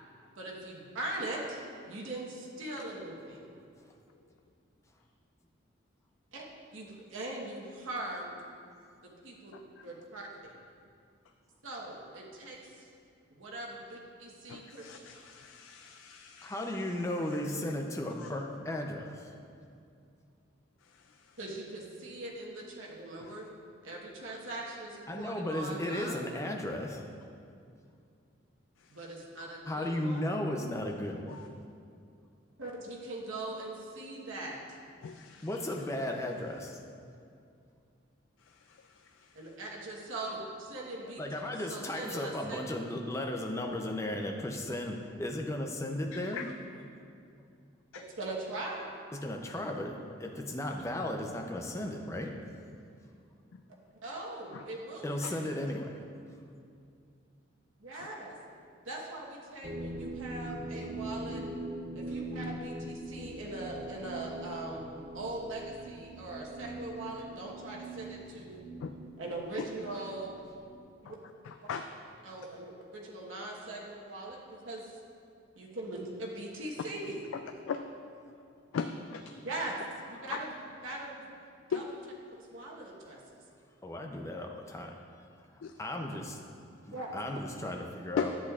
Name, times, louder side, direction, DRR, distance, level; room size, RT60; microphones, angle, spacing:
voice 1, 0.4-1.6 1.9-3.6 6.3-6.4 6.7-8.3 9.0-9.6 9.8-10.6 11.6-12.9 13.3-14.8 21.4-23.4 23.8-26.2 28.9-30.3 32.6-34.8 39.3-41.2 41.7-42.6 48.0-48.9 54.0-55.4 57.8-58.3 58.9-61.4 61.9-64.9 65.1-68.6 69.2-70.3 71.1-71.2 72.2-74.4 74.6-74.8 75.6-77.2 79.4-79.8 80.0-80.6 80.8-81.3 81.7-81.8 82.4-83.2 86.9-87.2, right 2 dB, 85° right, -3 dB, 1.2 m, -41 dB
voice 2, 14.5-16.5 23.2-23.4 35.0-35.4 46.4-46.5 54.5-54.6 58.0-58.1 68.8-68.9 71.5-71.9 77.7-77.8 78.7-78.9 79.1-79.2 80.3-80.4 81.7-81.8 85.6-85.7 88.2-88.3, left 6 dB, 85° left, 6 dB, 0.3 m, -37 dB
voice 3, 16.4-19.4 25.1-27.0 29.6-31.5 35.4-36.8 41.2-46.5 49.1-52.4 55.0-56.0 83.8-85.1 85.4-86.4 86.9-88.3, left 1 dB, 15° left, 2 dB, 0.5 m, -35 dB
sound 1, 59.6-70.8, right 1 dB, 40° right, 0.5 m, -42 dB
10.5 x 8.1 x 2.4 m, 2.4 s
head